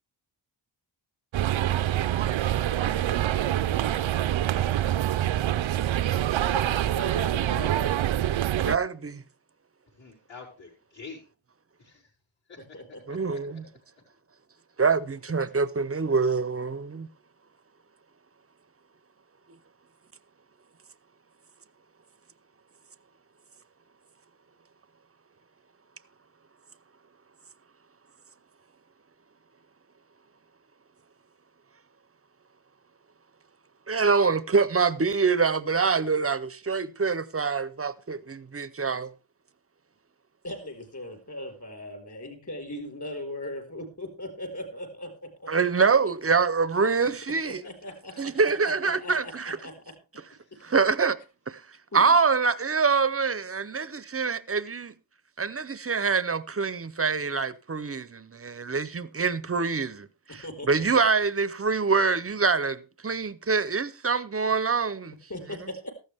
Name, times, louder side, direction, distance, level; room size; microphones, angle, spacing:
sound 1, 1.3-8.8, right 12 dB, 75° right, 0.6 m, -25 dB
voice 1, 6.2-8.0 12.7-13.5 40.4-45.5 47.4-49.3 49.6-49.9 51.9-52.2 60.4-60.8 65.3-65.9, left 1 dB, 40° left, 4.9 m, -39 dB
voice 2, 8.6-9.2 13.1-13.6 14.8-17.1 19.5-19.6 33.9-39.1 45.5-47.6 48.2-49.6 50.6-51.2 51.5-51.6 51.9-54.9 55.4-65.2, right 5 dB, 30° right, 0.6 m, -25 dB
voice 3, 9.9-11.2 11.8-12.1 12.5-12.6 13.1-13.4 47.6-48.5 50.4-50.6, left 4 dB, 70° left, 5.4 m, -47 dB
14.5 x 12.0 x 3.4 m
wide cardioid pair, 145°, 47 cm